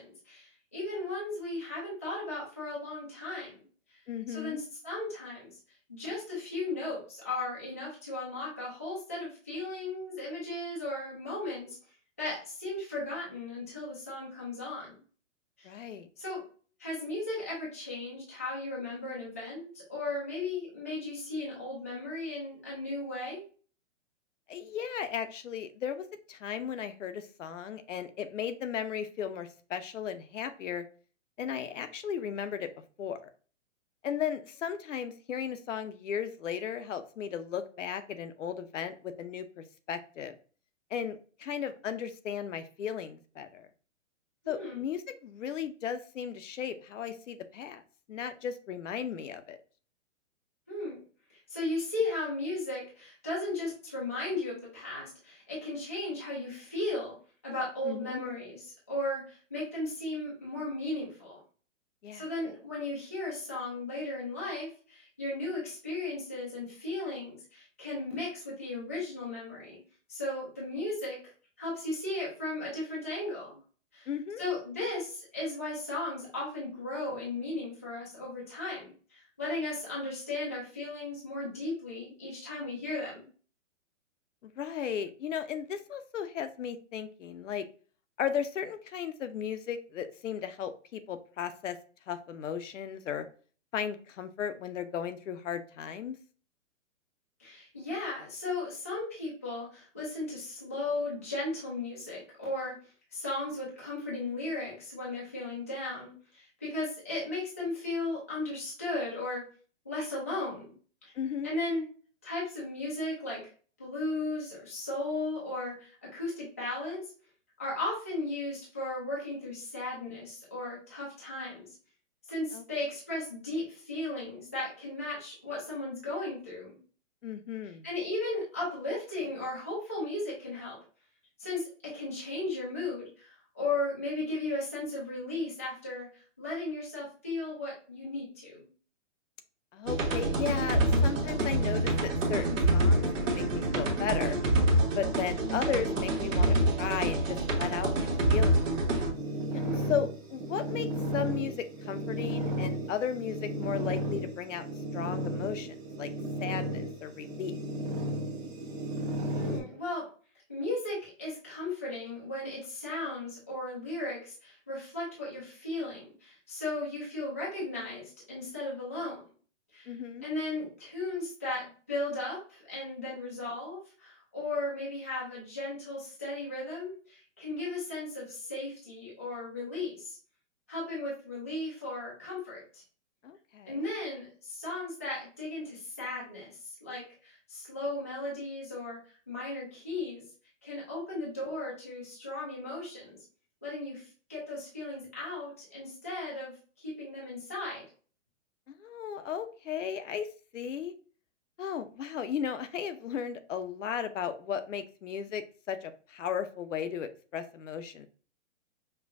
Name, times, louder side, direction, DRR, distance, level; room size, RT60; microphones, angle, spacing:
voice 1, 0.0-3.6 3.9-4.0 4.3-5.5 5.9-11.8 12.2-15.0 15.6-15.7 16.2-16.4 16.8-23.4 44.4-44.8 50.7-51.0 51.3-57.1 57.4-61.4 62.1-69.8 70.1-71.2 71.6-73.6 73.9-74.1 74.4-83.3 97.4-102.8 103.1-109.5 109.8-110.7 111.0-111.1 111.4-111.8 112.2-113.4 113.8-117.0 117.6-121.7 122.3-126.8 127.8-130.8 131.4-138.7 149.5-149.9 159.3-160.1 160.5-169.2 169.7-169.9 170.2-180.2 180.7-182.8 183.7-190.2 190.6-193.2 193.6-197.8, left 2 dB, 15° left, -7 dB, 0.3 m, -36 dB
voice 2, 4.1-4.6 15.6-16.1 24.5-30.8 31.4-32.7 33.0-33.2 34.0-40.4 40.9-43.7 44.5-47.8 48.1-49.6 57.8-58.2 62.0-62.3 74.1-74.4 84.4-87.6 88.2-91.8 92.1-93.3 93.7-96.2 111.2-111.6 122.5-122.6 127.2-127.9 139.7-144.4 144.9-148.7 149.5-154.7 154.9-156.1 156.4-157.6 169.9-170.2 183.2-183.9 198.8-200.3 200.5-200.9 201.6-208.1, left 8 dB, 70° left, 10 dB, 0.6 m, -35 dB
sound 1, 139.9-149.1, right 1 dB, 90° right, 1.3 m, -26 dB
sound 2, 149.1-159.6, equal, 10° right, 0.8 m, -34 dB
5.3 x 2.2 x 2.5 m, 0.40 s
hypercardioid pair, 160°, 38 cm